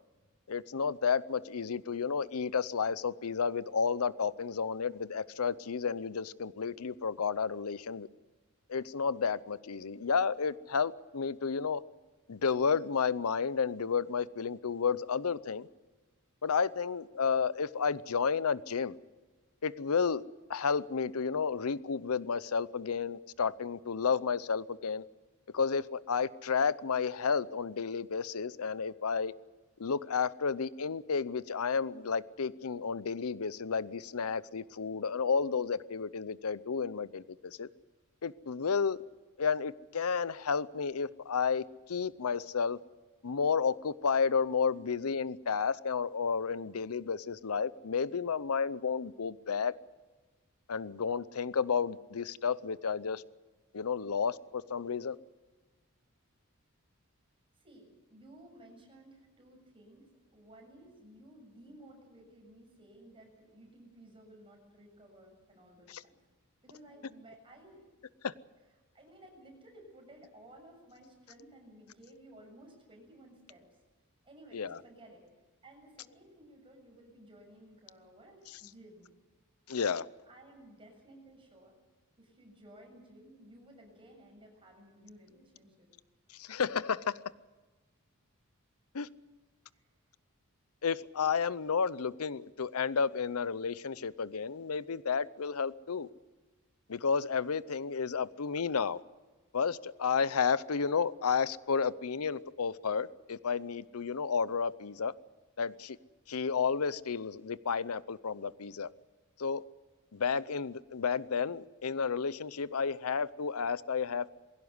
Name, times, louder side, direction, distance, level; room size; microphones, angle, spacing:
voice 1, 0.5-8.1 8.7-11.8 12.3-15.7 16.4-18.9 19.6-20.2 20.5-25.0 25.5-29.3 29.8-37.7 38.2-39.0 39.4-42.8 43.2-49.7 50.7-53.2 53.7-55.2 65.9-66.0 68.2-68.3 74.5-74.8 79.7-80.1 86.4-87.2 88.9-89.1 90.8-96.1 96.9-99.0 99.5-105.1 105.6-106.0 106.3-108.9 109.4-109.6 110.1-114.4, left 6 dB, 85° left, 0.7 m, -31 dB
voice 2, 57.6-66.2 66.6-67.9 68.9-73.7 74.2-75.3 75.6-79.1 80.3-81.8 82.2-85.9 89.7-89.9, right 1 dB, 25° right, 7.4 m, -56 dB
22.0 x 16.5 x 9.6 m
head